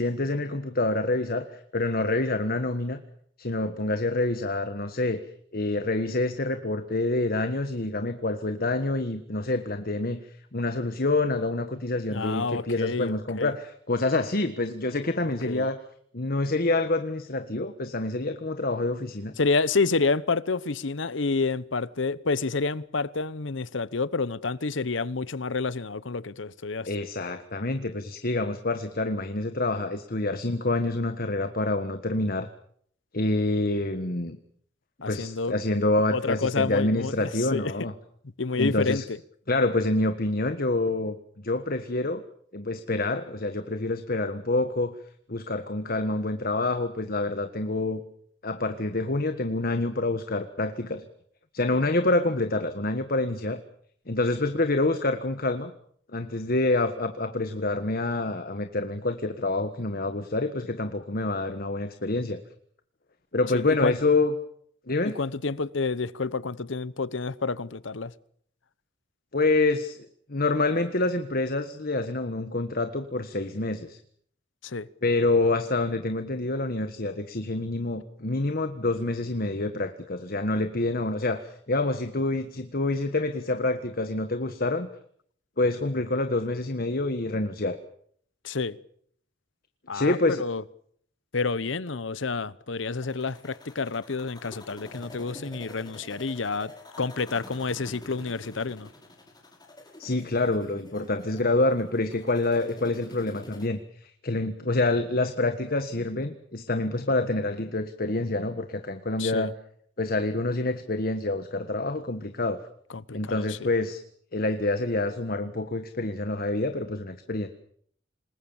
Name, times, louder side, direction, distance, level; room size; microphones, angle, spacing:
voice 1, 0.0-1.5 1.7-3.0 3.4-5.2 5.5-10.2 10.5-15.8 16.1-19.3 26.9-32.5 33.1-34.4 35.1-37.9 38.6-39.0 39.5-41.1 41.4-42.2 42.5-44.9 45.3-48.0 48.4-51.0 51.5-53.6 54.1-55.7 56.1-62.4 63.3-64.3 64.9-65.2 69.3-70.0 70.3-74.0 75.0-84.9 85.6-87.8 89.9-90.4 100.0-109.5 110.0-112.6 113.1-114.0 114.3-117.5, left 2 dB, 50° left, 1.5 m, -27 dB
voice 2, 12.1-13.5 15.2-15.7 19.4-26.9 35.0-35.6 36.1-37.8 38.4-39.2 63.5-63.9 65.0-68.1 74.6-74.9 88.4-88.8 89.9-90.6 91.3-96.7 97.0-98.9 109.2-109.5 112.9-113.7, left 4 dB, 75° left, 0.9 m, -29 dB
sound 1, 93.0-103.7, left 1 dB, 20° left, 5.9 m, -47 dB
27.0 x 21.0 x 7.2 m
head